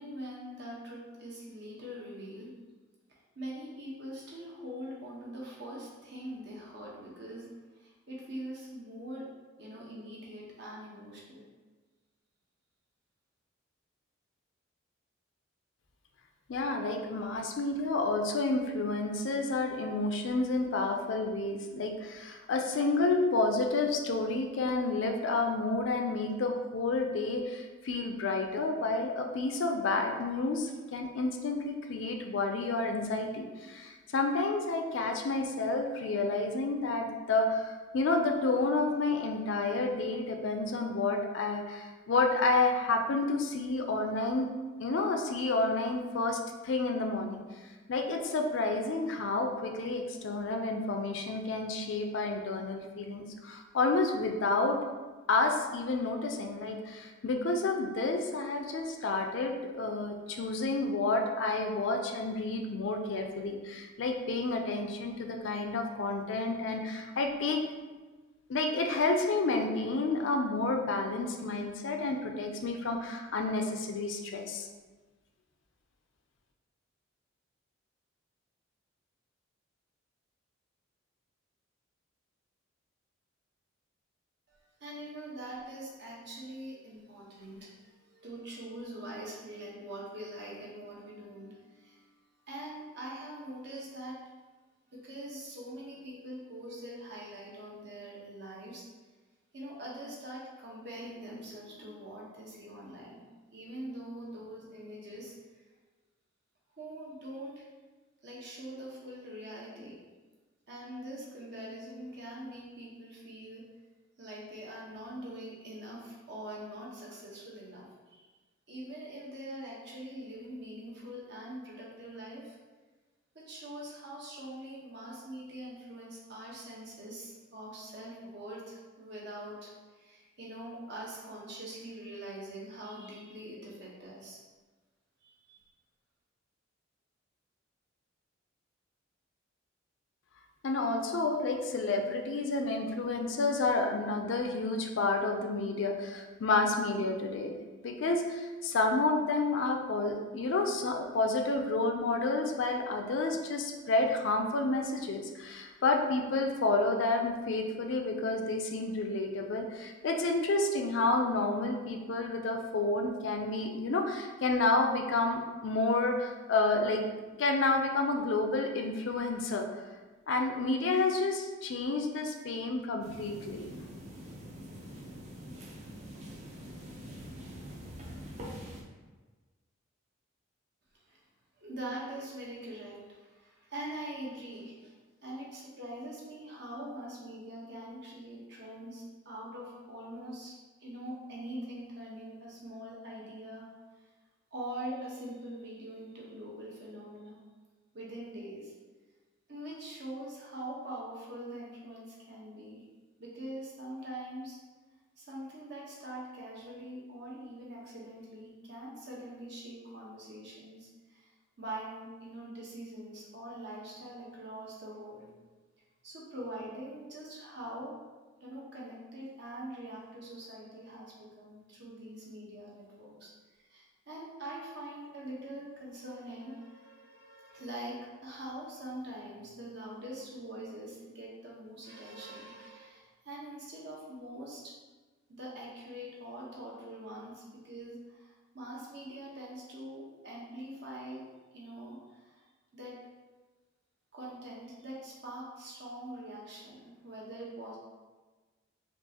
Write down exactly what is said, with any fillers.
Even when the truth is later revealed, many people still hold on to the first thing they heard because it feels more, you know, immediate and emotional. Yeah, like mass media also influences our emotions in powerful ways. Like a single positive story can lift our mood and make the whole day feel brighter, while a piece of bad news can instantly create worry or anxiety. Sometimes I catch myself realizing that the you know the tone of my entire day depends on what I what I happen to see online you know see online first thing in the morning. Like it's surprising how quickly external information can shape our internal feelings almost without us even noticing. Like because of this I have just started uh, choosing what I watch and read more carefully, like paying attention to the kind of content and I take. Like it helps me maintain a more balanced mindset and protects me from unnecessary stress. And you know, that is actually important to choose wisely, like what we like and what we don't. And I have noticed that because so many people post their highlight on their lives, you know, others start comparing themselves to what they see online, even though those images who don't like show the full reality. And this comparison can make people feel like they are not doing enough or not successful enough, even if they are actually living meaningful and productive life, which shows how strongly mass media influence our senses of self-worth without, you know, us consciously realizing how deeply it affects us. And also, like celebrities and influencers are another huge part of the media, mass media today. Because some of them are, po- you know, so positive role models, while others just spread harmful messages. But people follow them faithfully because they seem relatable. It's interesting how normal people with a phone can be, you know, can now become more, uh, like, can now become a global influencer, and media has just changed this fame completely. That is very correct. And I agree. And it surprises me how mass media can create trends out of almost, you know, anything, turning a small idea or a simple video into global phenomena within days, which shows how powerful the influence can be. Because sometimes something that starts casually or even accidentally can suddenly shape conversations, buying, you know, decisions or lifestyle across the world. So providing just how, you know, connected and reactive society has become through these media networks. And I find a little concerning, like how sometimes the loudest voices get the most attention, and instead of most the accurate or thoughtful ones, because mass media tends to amplify, you know, that content that sparks strong reaction, whether positive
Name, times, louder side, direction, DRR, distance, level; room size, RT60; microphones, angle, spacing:
voice 1, 0.0-2.5 3.1-9.2 9.6-11.4 84.5-92.1 92.5-94.2 94.9-98.8 99.5-103.2 103.5-105.3 106.8-107.7 108.2-110.0 110.7-113.6 114.2-118.2 118.7-122.6 123.3-134.4 135.2-135.6 181.1-181.2 181.6-184.9 185.2-193.7 194.5-197.4 197.9-198.7 199.5-202.8 203.2-204.6 205.2-211.3 211.6-215.3 216.0-218.0 218.4-234.7 235.3-241.3 241.5-242.5 242.7-243.0 244.1-247.8, right 1 dB, 60° right, -4 dB, 1.0 m, -44 dB
voice 2, 16.5-44.5 44.8-47.4 47.9-54.8 55.3-67.6 68.5-74.7 140.6-147.6 147.8-167.1 167.4-169.7 170.3-173.7, left 3 dB, 70° left, 4 dB, 0.4 m, -30 dB
sound 1, 173.0-178.8, equal, 35° right, 0.5 m, -45 dB
4.5 x 2.4 x 2.8 m, 1.3 s
head